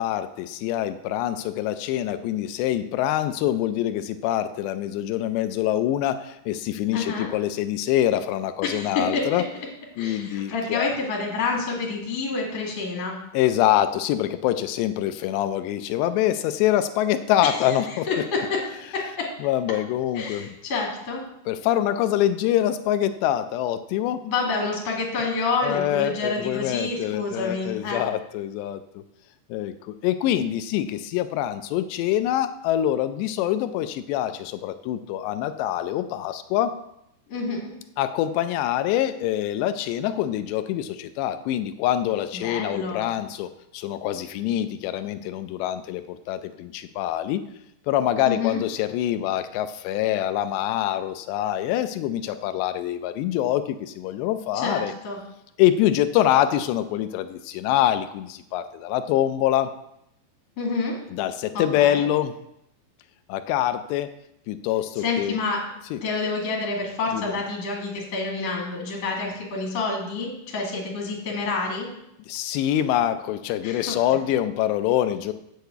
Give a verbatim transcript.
parte sia il pranzo che la cena, quindi se è il pranzo vuol dire che si parte da mezzogiorno e mezzo, la una e si finisce tipo Ah-ah. alle sei di sera fra una cosa e un'altra, quindi Praticamente chiaro. fate pranzo aperitivo e pre-cena. Esatto, sì, perché poi c'è sempre il fenomeno che dice: "Vabbè, stasera spaghettata", no? Vabbè, comunque, Certo. per fare una cosa leggera, spaghettata, ottimo. Vabbè, uno spaghetto aglio e olio più Eh, e leggero di puoi così, mettere, eh, scusami. Eh. esatto, esatto. Ecco. E quindi sì, che sia pranzo o cena, allora di solito poi ci piace, soprattutto a Natale o Pasqua, Mh-mh. accompagnare, ehm, la cena con dei giochi di società. Quindi quando la cena o il Bello. pranzo sono quasi finiti, chiaramente non durante le portate principali, però magari quando Mh-mh. si arriva al caffè, all'amaro, sai, eh, si comincia a parlare dei vari giochi che si vogliono fare Certo. e i più gettonati sono quelli tradizionali, quindi si parte dalla tombola, Mh-mh. dal sette Okay. bello, a carte, piuttosto Senti, che ma te sì, lo devo chiedere per forza, dimmi. dati i giochi che stai nominando, giocate anche con i soldi? Cioè siete così temerari? Sì, ma co cioè dire Okay. soldi è un parolone, gio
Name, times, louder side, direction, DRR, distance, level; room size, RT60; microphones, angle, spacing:
voice 1, 0.0-9.4 10.0-10.9 13.3-18.2 19.4-20.5 21.5-24.2 25.6-29.0 29.5-36.8 38.0-47.4 47.9-54.9 55.6-59.7 61.1-62.4 63.3-64.1 64.5-65.4 65.9-66.0 67.1-67.4 72.3-75.3, left 12 dB, 85° left, 10 dB, 2.5 m, -25 dB
voice 2, 6.9-7.3 8.6-9.4 10.0-13.2 17.7-17.8 18.1-18.6 18.9-19.3 20.1-21.2 24.2-28.0 37.3-37.7 42.3-43.1 48.2-48.6 54.5-55.2 60.6-60.9 61.5-62.1 65.0-65.6 66.0-71.9 73.6-73.9, left 4 dB, 45° left, -2 dB, 2.9 m, -28 dB
8.2 x 6.6 x 7.9 m, 0.80 s
omnidirectional pair, 5.3 m